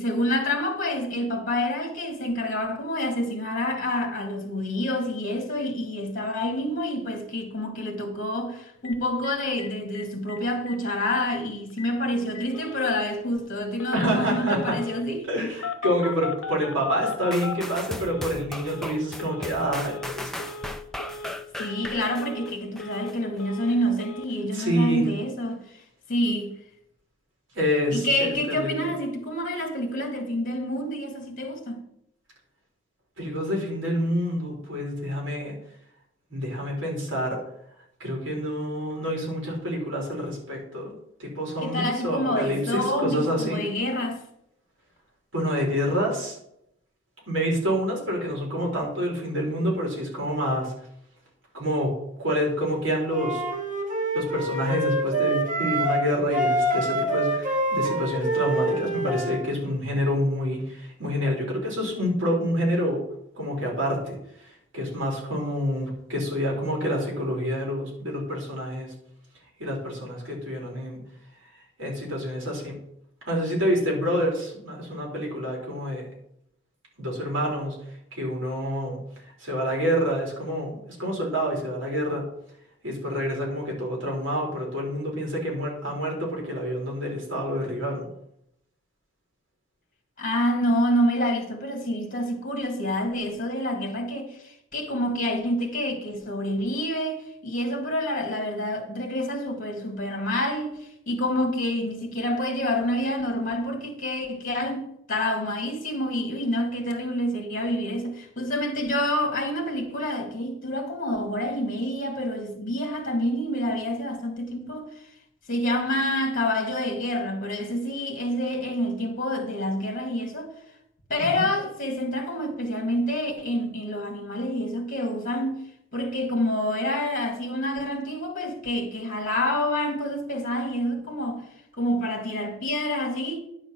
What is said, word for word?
Según la trama, pues el papá era el que se encargaba como de asesinar a, a- a los judíos y eso, y, y estaba ahí mismo y pues que como que le tocó un poco de, de- de su propia cucharada y sí me pareció triste, pero a la vez justo. ¿A ti no, no, no te pareció así? Como que por, por el papá está bien que pase, pero por el niño tú dices como que, ah, Sí, claro, porque es que tú sabes que los niños son inocentes y ellos no saben de sí, eso. Sí. ¿Y es, qué, es qué, qué opinas terrible. así tú como de las películas de fin del mundo y eso sí te gusta? Películas de fin del mundo, pues déjame, déjame pensar. Creo que no, no hizo muchas películas al respecto, tipo ¿Qué tal zombies así o como de apocalipsis, cosas zombies, como de así. guerras? Bueno, de guerras, me he visto unas, pero que no son como tanto del fin del mundo, pero sí es como más, como cuál, cómo quedan los, los personajes después de vivir una guerra y de, de ese tipo de, de situaciones traumáticas. Me parece que es un género muy, muy genial. Yo creo que eso es un, pro- un género como que aparte, que es más como que estudia como que la psicología de los, de los personajes y las personas que estuvieron en, en situaciones así. No sé si te viste Brothers, ¿no? Es una película de como de dos hermanos que uno se va a la guerra, es como, es como soldado y se va a la guerra y después regresa como que todo traumado, pero todo el mundo piensa que muer- ha muerto porque el avión donde él estaba lo derribaron. Ah, no, no me la he visto, pero sí he visto así curiosidades de eso de la guerra que, que como que hay gente que, que sobrevive y eso, pero la, la verdad regresa súper, súper mal y como que ni siquiera puede llevar una vida normal porque que, quedan traumadísimos y uy, no, qué terrible sería vivir eso. Justamente yo, hay una película que dura como dos horas y media, pero es vieja también y me la vi hace bastante tiempo. Se llama Caballo de Guerra, pero ese sí es de- en el tiempo de las guerras y eso, pero Ujú. se centra como especialmente en, en los animales y eso que usan, porque como era así una guerra antigua, pues que, que jalaban cosas pesadas y eso es como, como para tirar piedras así.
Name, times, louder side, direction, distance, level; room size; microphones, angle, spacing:
voice 1, 0.0-15.3 21.6-25.8 26.1-26.6 27.9-31.8 41.6-44.2 90.2-114.9 115.5-120.5 121.1-125.6 125.9-131.5 131.7-133.4, left 1 dB, 40° left, 2.0 m, -27 dB
Telephone, 8.8-8.9 9.2-9.3 9.6-9.7 9.9-10.4 10.7-10.8 11.0-11.4 11.8-11.9 12.3-13.0 13.8-14.0 14.3-15.0 15.6-18.3 18.6-18.9 19.2-19.5 19.8-20.1 20.4-20.7 21.0-21.3 21.6-21.9 22.2-23.1 23.4-23.7 24.0-24.2, left 4 dB, 80° left, 0.9 m, -36 dB
voice 2, 13.9-14.8 15.3-20.3 24.5-25.0 27.5-28.8 33.2-35.6 36.3-37.4 38.0-40.9 41.2-43.6 45.3-46.4 47.3-50.7 51.5-53.4 54.1-63.0 63.3-64.1 64.4-64.5 64.7-68.9 69.6-71.0 71.8-72.8 73.3-76.0 77.0-77.8 78.1-79.0 79.4-80.7 81.0-82.2 82.8-88.1 121.2-121.4, equal, 65° right, 3.8 m, -27 dB
sound 1, 17.3-23.1 23.7-23.8, left 1 dB, ahead, 0.4 m, -37 dB
Wind instrument woodwind instrument, 53.1-56.0 56.3-59.5, right 1 dB, 40° right, 1.8 m, -26 dB
10.5 x 4.0 x 7.5 m
head